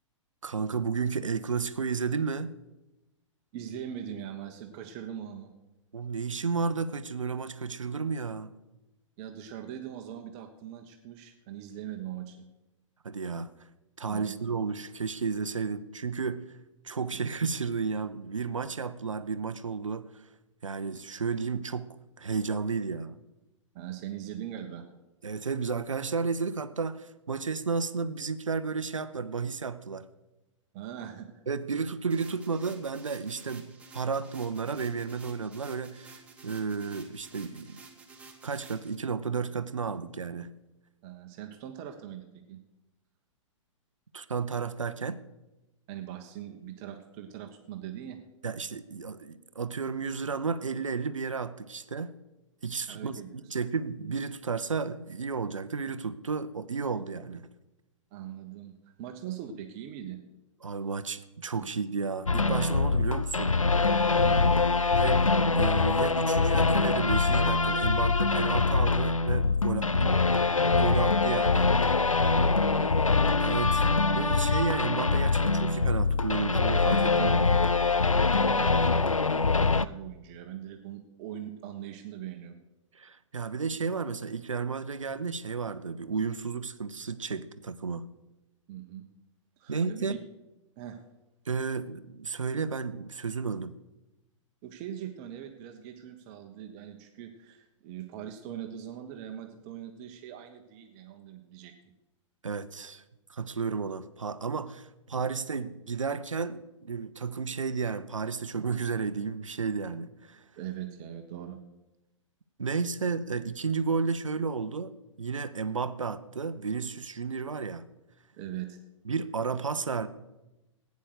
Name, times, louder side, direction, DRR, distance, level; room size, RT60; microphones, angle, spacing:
voice 1, 0.4-2.6 5.9-8.5 13.0-13.5 14.0-16.4 16.8-20.2 20.6-23.2 25.2-30.1 31.5-37.8 38.4-40.5 44.1-45.2 48.4-52.2 52.6-57.5 60.6-63.6 64.9-65.3 65.5-70.3 70.6-71.7 73.4-77.5 82.9-88.1 89.7-90.2 91.5-93.8 102.4-103.0 103.3-110.5 112.6-114.9 115.2-117.9 119.0-120.1, right 5 dB, 75° right, 13 dB, 0.8 m, -32 dB
voice 2, 3.5-5.5 9.2-12.5 14.1-14.4 17.1-17.2 23.7-24.9 30.7-31.4 41.0-42.6 45.9-48.2 52.9-53.4 58.1-58.7 59.0-60.2 61.6-61.7 64.2-64.4 72.6-73.0 78.5-82.6 88.7-89.0 89.6-90.2 90.8-91.0 94.6-101.7 110.6-111.6 118.4-118.8, right 10 dB, 30° right, 6 dB, 1.2 m, -41 dB
sound 1, 32.1-38.9, right 4 dB, 10° right, 1.8 m, -51 dB
sound 2, 62.3-79.8, left 3 dB, 90° left, 0.5 m, -24 dB
15.0 x 9.5 x 6.6 m, 1.0 s
figure-of-eight pair, 110°, 17 cm